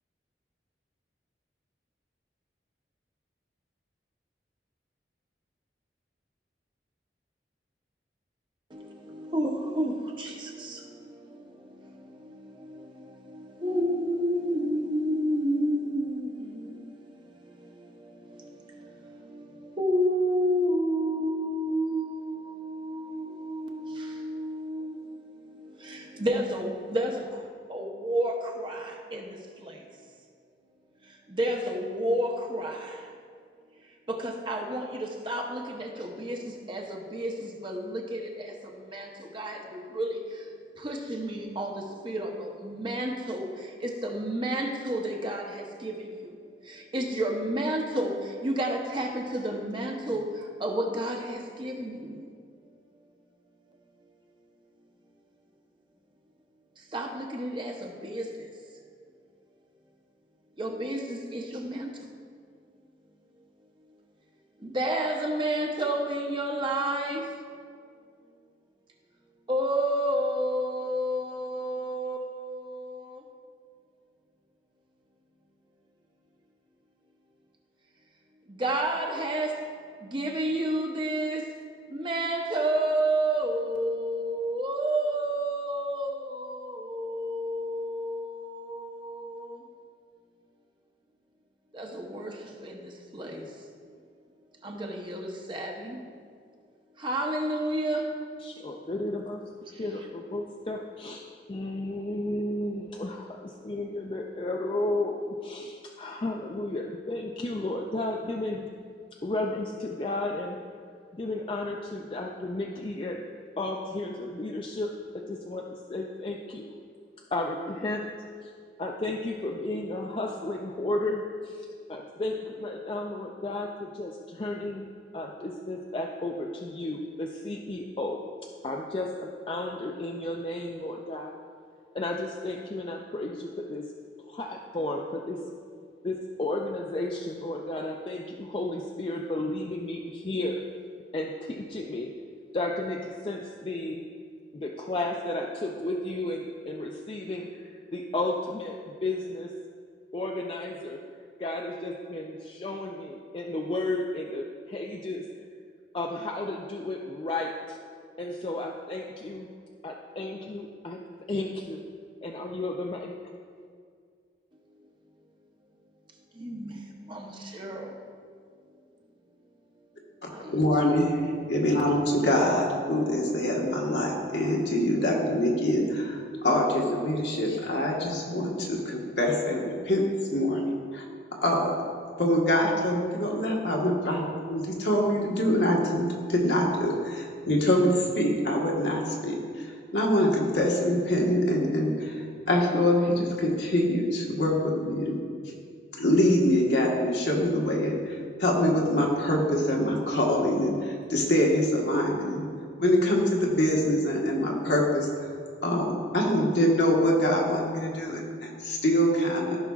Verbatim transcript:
Oh, oh Jesus. There's a there's a, a war cry in this place. There's a war cry. Because I want you to stop looking at your business as a business, but look at it as a mantle. God has been really pushing me on the spirit of the mantle. It's the mantle that God has given you. It's your mantle. You got to tap into the mantle of what God has given you. Stop looking at it as a business. Your business is your mantle. There's a mantle in your life. Oh, God has given you this mantle. There's a worship in this place. I'm going to yield to Savvy. Hallelujah. Sure. Hallelujah. Thank you, Lord God, giving reverence to God and giving honor to Doctor Nikki and all tiers of leadership. I just want to say thank you. I repent. I thank you for being a hustling hoarder. I thank you right now, Lord God, for just turning uh, business back over to you, the C E O. I'm just a founder in your name, Lord God. And I just thank you and I praise you for this platform, for this this organization, Lord God. I thank you, Holy Spirit, for leaving me here and teaching me. Doctor Nikki, since the the class that I took with you and, and receiving the ultimate business organizer, God has just been showing me in the word, in the pages of how to do it right. And so I thank you. I thank you. I thank you. And I'll yield the mic. Amen. Mama Cheryl. Good morning. Giving honor to God, who is the head of my life, and to you, Doctor Nikki, and all tiers of leadership. I just want to confess and repent this morning. Uh, for when God told me to go left, I went right. When He told me to do, and I did, did not do. When He told me to speak, I would not speak. And I want to confess and repent and, and ask the Lord that He just continue to work with me and lead me and guide me and show me the way and help me with my purpose and my calling and to stay in His alignment. And when it comes to the business and, and my purpose, um, I didn't, didn't know what God wanted me to do and, and still kind of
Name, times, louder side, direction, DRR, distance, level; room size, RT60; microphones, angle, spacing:
voice 1, 8.7-29.8 31.0-33.1 34.1-40.5 40.7-46.4 46.6-52.3 56.8-58.5 60.6-62.1 64.6-67.3 69.5-73.2 78.5-79.6 80.0-81.5 81.9-89.6 91.7-93.5 94.6-96.2 97.0-98.1 99.7-99.8 166.3-168.0 170.3-170.6, right 1 dB, 25° right, 1 dB, 0.8 m, -31 dB
voice 2, 98.4-99.4 99.8-101.2 101.5-108.7 109.2-110.6 111.1-113.2 113.6-114.9 115.3-116.7 117.3-118.0 118.4-118.5 118.8-124.9 125.1-128.2 128.6-131.3 131.9-133.8 134.3-135.4 136.0-140.6 141.1-142.1 142.5-144.0 144.5-149.5 150.1-151.0 151.4-155.2 155.9-157.8 158.2-159.5 159.8-161.0 161.3-161.8 162.2-163.1, left 2 dB, 30° left, 1 dB, 0.4 m, -33 dB
voice 3, 170.5-171.2 171.5-181.0 181.4-181.8 182.2-186.0 186.3-189.4 189.9-195.2 196.0-202.4 202.8-205.1 205.6-205.9 206.1-209.6, left 1 dB, 80° left, -1 dB, 1.3 m, -25 dB
14.5 x 5.8 x 2.4 m, 2.2 s
head